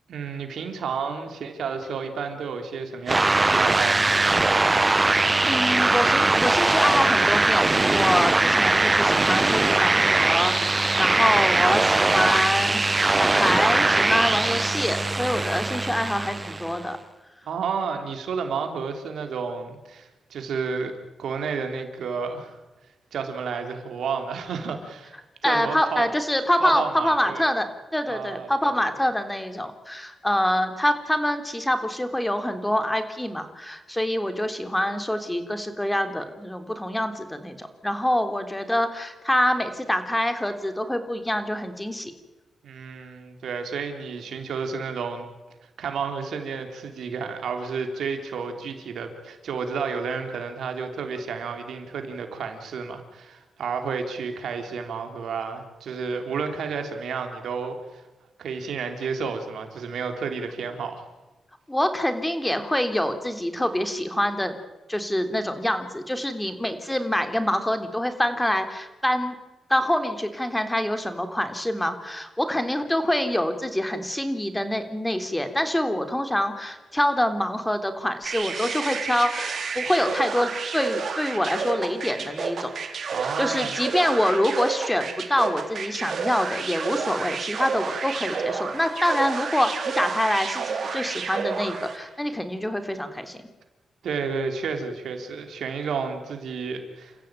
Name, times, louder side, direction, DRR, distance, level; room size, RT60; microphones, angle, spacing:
voice 1, 0.1-4.1 17.5-20.9 21.2-22.6 23.1-25.2 25.4-26.1 26.6-27.4 28.1-28.9 42.6-45.3 45.8-58.0 58.4-61.1 83.1-83.8 94.0-97.1, right 5 dB, 80° right, 5 dB, 3.7 m, -31 dB
sound 1, 3.1-16.8, right 3 dB, 25° right, 0.7 m, -21 dB
voice 2, 5.5-17.0 25.4-27.7 27.9-42.1 61.7-64.6 64.9-69.4 69.7-82.7 83.4-93.4, left 1 dB, 10° left, 8 dB, 3.4 m, -25 dB
sound 2, 78.2-92.1, right 5 dB, 65° right, 3.6 m, -31 dB
29.5 x 15.0 x 9.2 m, 1.1 s
cardioid pair, 70°, 0 cm